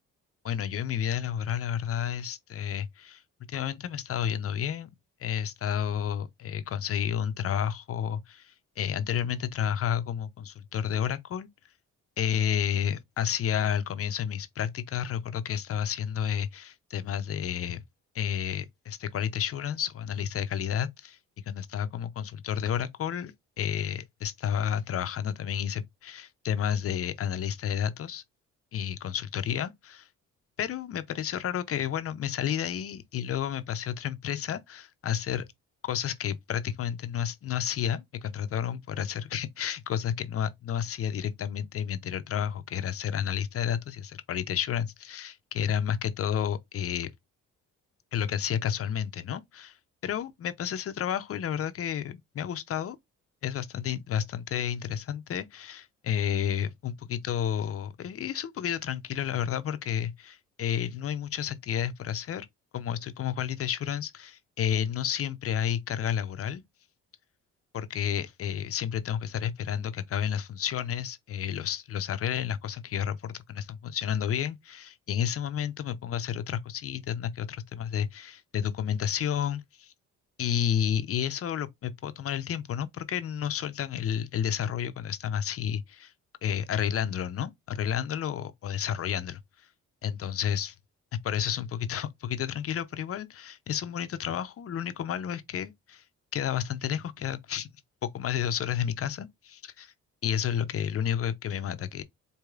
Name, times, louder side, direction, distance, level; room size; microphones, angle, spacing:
voice 1, 0.4-3.2 3.5-4.9 5.2-11.5 12.2-17.8 18.1-21.2 21.5-23.3 23.6-28.2 28.7-30.1 30.6-35.4 35.8-47.1 48.1-49.8 50.0-53.0 53.4-62.5 62.7-66.6 67.7-79.9 80.4-86.1 86.4-89.4 90.0-90.7 91.2-96.0 96.3-97.7 98.0-99.9 100.2-102.0, left 9 dB, 50° left, 0.6 m, -31 dB
4.7 x 2.7 x 2.4 m
cardioid pair, 90°, 30 cm